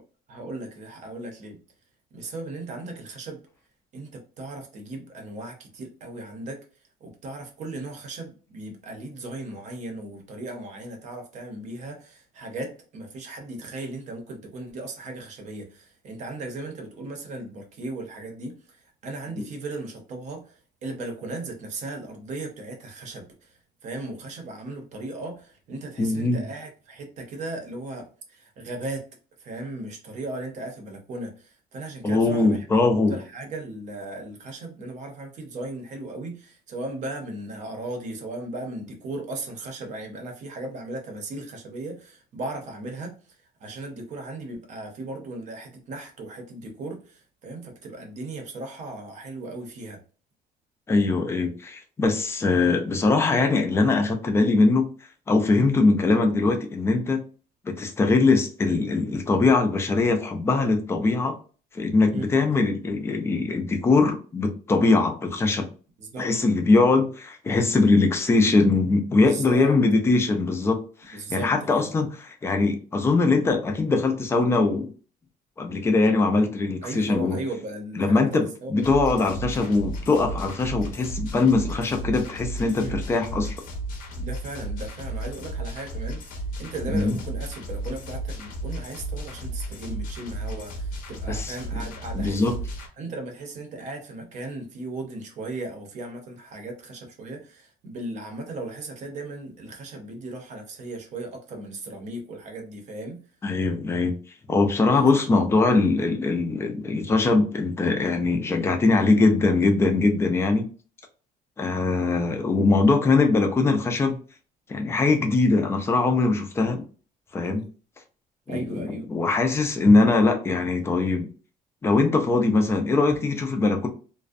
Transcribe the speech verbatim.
هقول لك هقول لك ليه. بسبب ان انت عندك الخشب، انت بتعرف تجيب انواع كتير قوي عندك، وبتعرف كل نوع خشب بيبقى ليه ديزاين معين وطريقة معينة تعرف تعمل بيها حاجات مفيش حد يتخيل ان انت ممكن تكون دي اصلا حاجة خشبية. انت عندك زي ما انت بتقول مثلا الباركيه والحاجات دي، انا عندي في فيلل مشطبها، البلكونات ذات نفسها الارضية بتاعتها خشب، فاهم؟ وخشب عامله بطريقة ان انت تحس ان انت مهم. قاعد في حتة كده اللي هو غابات، فاهم؟ مش طريقه ان انت قاعد في بلكونه. فانا عشان كده بصراحه اوه بحب برافو. اكتر حاجه ال- الخشب، ان انا بعرف اعمل فيه ديزاين حلو قوي، سواء بقى من اراضي سواء بقى من ديكور اصلا خشب. يعني يبقى انا في حاجات بعملها تماثيل خشبيه بعرف اعملها، عشان الديكور عندي بيبقى فيه برضو حته نحت وحته ديكور، فاهم؟ فبتبقى الدنيا بصراحه حلوه قوي فيها. ايوه ايوه. بس آه، بصراحه يعني اللي انا اخدت بالي منه او فهمته من كلامك دلوقتي ان انت بتستغل الس- ال- ال- الطبيعه البشريه في حبها للطبيعه في انك مم. بتعمل ال- ال- ال- الديكور بالطبيعه بالخشب، بحيث بالظبط. اللي بيقعد يحس بريلاكسيشن ويقدر يعمل بالظبط. مديتيشن بالظبط. يعني بالظبط حتى كده. اصلا يعني اظن ان انت اكيد دخلت ساونا و- وقبل كده يعني وعملت ايوه طبعا، ريلاكسيشن. ايوه بقى لما انت الكريستال طبعا. بتقعد على الخشب وبتقف على الخشب وبتحس بملمس الخشب كده بتحس ان انت بترتاح اصلا. ده فعلا ده فعلا عايز اقول لك على حاجه كمان. انت دايما لما مم. تكون قاعد في البلكونه بتاعتك بتكون عايز تقعد عشان تستجم، بتشم هوا، تبقى بس فاهم قاعد قاعده حلوه. بالظبط. انت لما تحس ان انت قاعد في مكان فيه وودن شويه او فيه عامه حاجات خشب شويه، بالعامه لو لاحظت هتلاقي دايما الخشب بيدي راحه نفسيه شويه اكتر من السيراميك والحاجات دي، فاهم؟ ايوه ايوه. هو بصراحه بس بص موضوع ال- ال- ال- الخشب انت يعني شجعتني عليه جدا جدا جدا يعني. آه وموضوع كمان البلكونه الخشب يعني حاجه جديده انا بصراحه عمري ما شفتها، فاهم؟ ايوه ايوه. وحاسس ان انا لا يعني طيب لو انت فاضي مثلا ايه رايك تيجي تشوف البلكونه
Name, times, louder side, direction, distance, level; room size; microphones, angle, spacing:
voice 1, 0.3-1.6 2.1-3.4 3.9-6.6 7.0-18.5 19.0-20.4 20.8-23.3 23.8-28.1 28.3-29.1 29.4-31.3 31.7-32.6 33.1-43.1 43.6-47.0 47.4-50.0 62.1-62.3 66.0-66.3 69.2-69.7 71.1-71.9 76.8-78.8 82.8-82.9 84.2-92.6 93.0-103.2 104.9-105.0 118.5-119.1, right 2 dB, 45° right, 0.7 m, -36 dB
voice 2, 26.0-26.5 32.0-33.2 50.9-54.9 55.3-57.2 57.6-61.4 61.7-65.7 66.2-74.9 75.6-77.4 78.0-83.6 86.9-87.2 91.3-91.8 92.1-92.6 103.4-104.2 104.5-110.7 111.6-114.2 114.7-116.8 117.3-117.6 118.5-121.3 121.8-123.9, left 3 dB, 15° left, 0.4 m, -22 dB
sound 1, 78.8-92.9, right 1 dB, 60° left, 0.7 m, -34 dB
2.5 x 2.1 x 2.4 m
cardioid pair, 155°, 17 cm